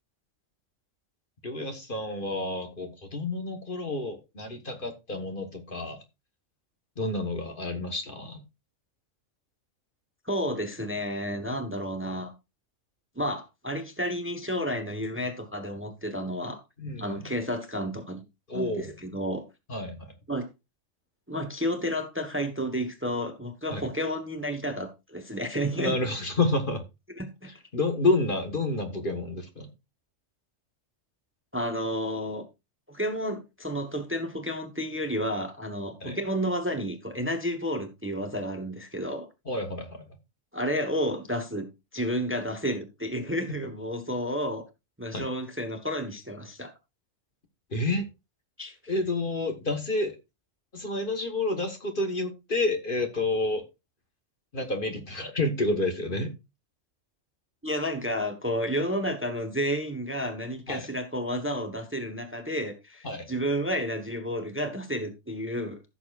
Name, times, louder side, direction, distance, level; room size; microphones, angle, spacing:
voice 1, 1.4-6.0 7.0-8.4 16.8-17.3 18.5-19.0 19.7-20.1 23.7-23.8 25.7-26.8 27.7-29.7 36.0-36.2 39.4-40.0 43.5-43.6 45.1-45.3 47.7-48.1 48.9-50.1 50.7-53.6 54.5-56.4 60.7-60.9 63.0-63.3, left 2 dB, 40° left, 1.6 m, -29 dB
voice 2, 10.2-12.3 13.2-16.6 17.0-18.2 18.5-19.4 20.3-20.5 21.3-26.0 27.2-27.5 31.5-32.5 32.9-39.3 40.5-41.7 41.9-44.6 45.0-46.7 48.6-48.9 57.6-65.8, equal, 10° right, 1.2 m, -31 dB
15.5 x 7.0 x 2.5 m
omnidirectional pair, 1.3 m